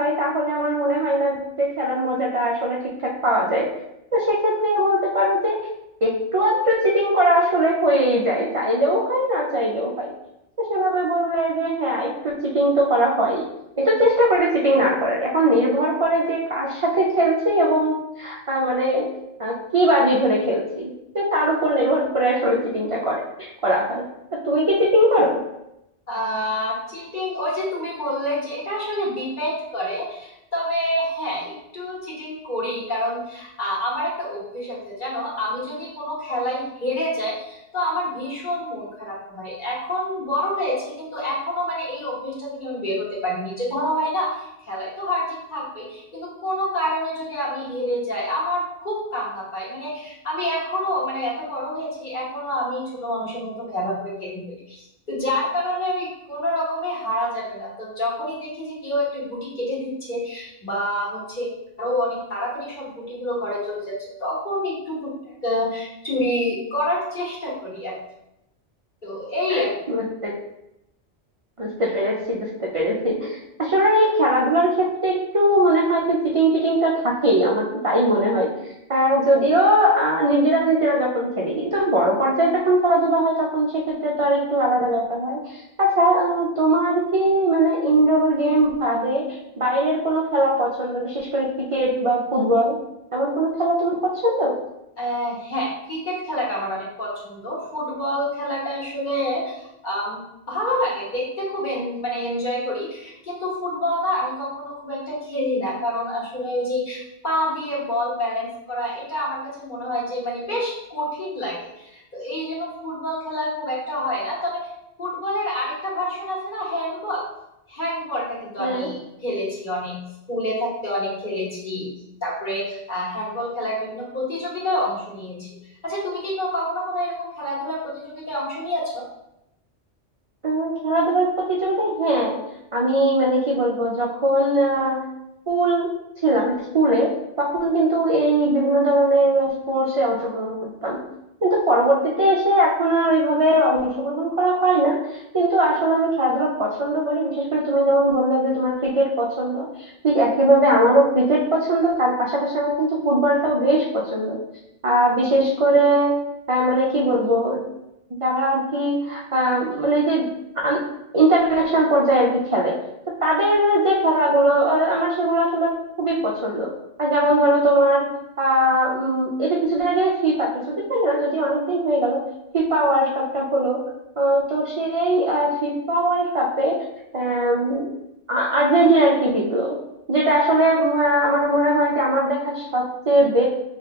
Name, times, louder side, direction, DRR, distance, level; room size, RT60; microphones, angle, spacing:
voice 1, 0.0-3.7 4.1-5.6 6.0-10.1 10.6-13.4 13.8-19.1 19.4-20.9 21.1-24.0 24.3-25.4 69.5-70.3 71.6-78.5 78.9-92.8 93.1-94.5 118.6-118.9 130.4-132.4 132.7-135.0 135.5-135.9 136.2-137.1 137.4-141.0 141.4-154.4 154.8-156.2 156.5-157.6 158.2-160.3 160.6-160.8 161.1-162.8 163.2-166.7 167.0-168.1 168.4-172.2 172.5-173.8 174.2-176.8 177.1-177.9 178.3-179.8 180.1-183.4, right 1 dB, 55° right, -3 dB, 0.3 m, -20 dB
voice 2, 26.1-61.5 61.8-65.1 65.4-68.0 69.0-69.8 95.0-114.7 115.0-117.3 117.7-120.0 120.3-121.9 122.2-125.5 125.8-129.1, left 1 dB, 40° left, -6 dB, 1.4 m, -27 dB
5.0 x 2.3 x 2.9 m, 0.84 s
omnidirectional pair, 1.2 m